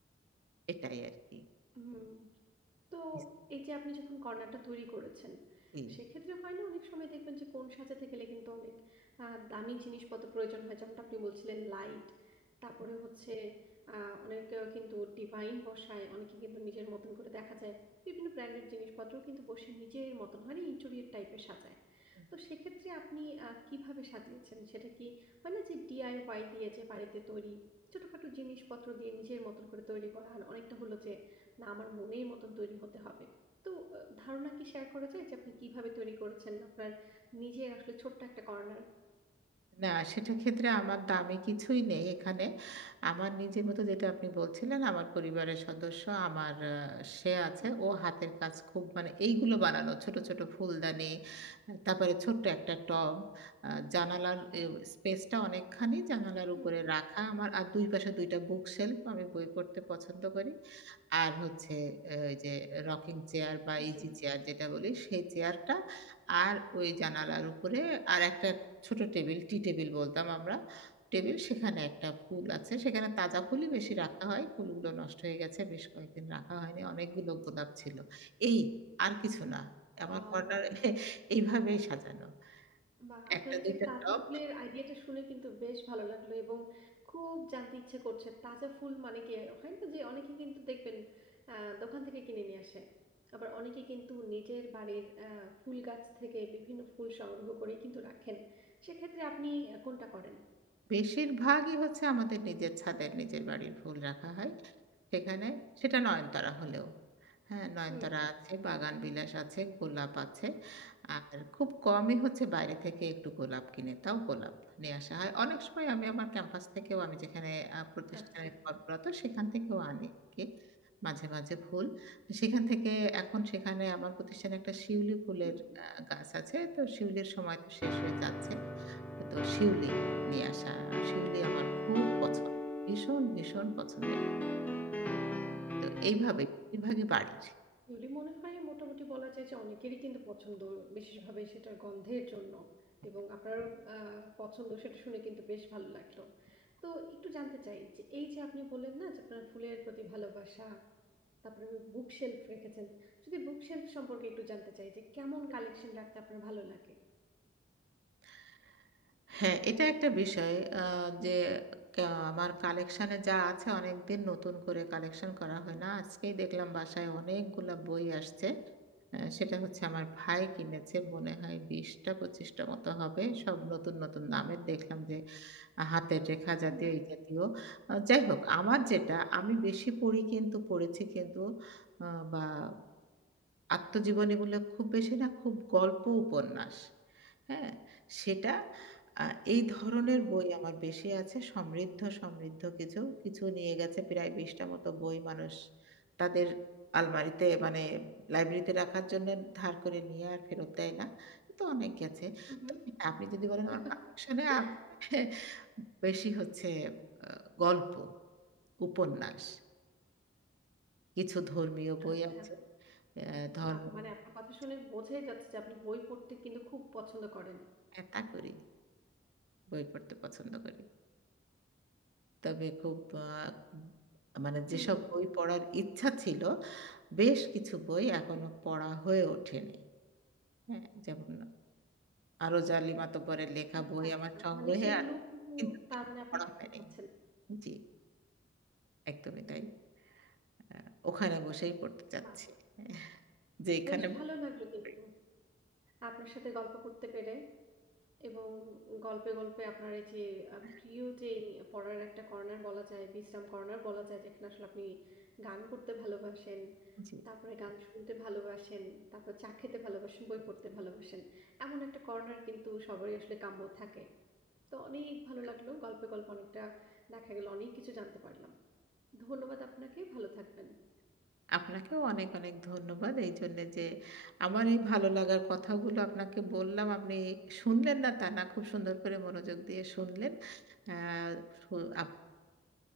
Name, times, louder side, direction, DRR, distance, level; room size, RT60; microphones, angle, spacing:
voice 1, 0.7-1.4 5.7-6.0 22.2-22.3 39.7-79.7 80.0-82.6 83.3-84.2 100.9-104.6 105.1-106.9 107.5-120.1 120.4-120.5 121.0-129.0 129.3-132.3 132.9-134.5 135.8-136.5 136.7-137.5 158.3-158.5 159.3-161.7 161.9-168.6 169.1-177.0 177.3-182.7 183.7-186.9 187.2-195.7 196.2-196.6 196.9-202.5 203.0-203.8 204.3-204.7 205.1-208.1 208.8-209.6 211.2-212.3 213.2-213.9 217.9-218.6 219.7-220.7 222.4-223.9 224.3-229.8 230.7-231.5 232.4-235.0 235.6-235.7 236.3-237.0 237.5-237.8 239.1-239.7 240.7-242.5 242.8-243.2 243.6-244.2 257.1-257.2 271.5-280.6 280.9-282.1, right 4 dB, 65° right, 12 dB, 0.6 m, -35 dB
voice 2, 1.7-2.3 2.9-17.8 18.1-27.6 27.9-33.3 33.6-38.9 56.5-56.9 63.8-64.1 73.7-74.0 80.0-80.6 83.0-92.9 93.3-100.4 107.9-108.1 118.1-118.6 125.4-125.6 132.2-132.5 136.1-136.4 137.9-142.7 143.0-150.8 151.4-157.0 176.7-177.0 190.0-190.3 202.5-202.8 203.7-203.9 204.5-204.7 212.0-212.5 213.6-217.6 224.7-225.2 233.7-236.4 236.9-237.1 242.2-242.4 243.9-245.1 246.0-247.4 248.2-256.9 257.2-264.1 264.7-268.5 269.1-270.8, right 1 dB, 30° right, 5 dB, 0.7 m, -45 dB
sound 1, 127.8-136.1, left 1 dB, 10° left, 0.5 m, -37 dB
17.0 x 7.5 x 5.2 m, 1.4 s
head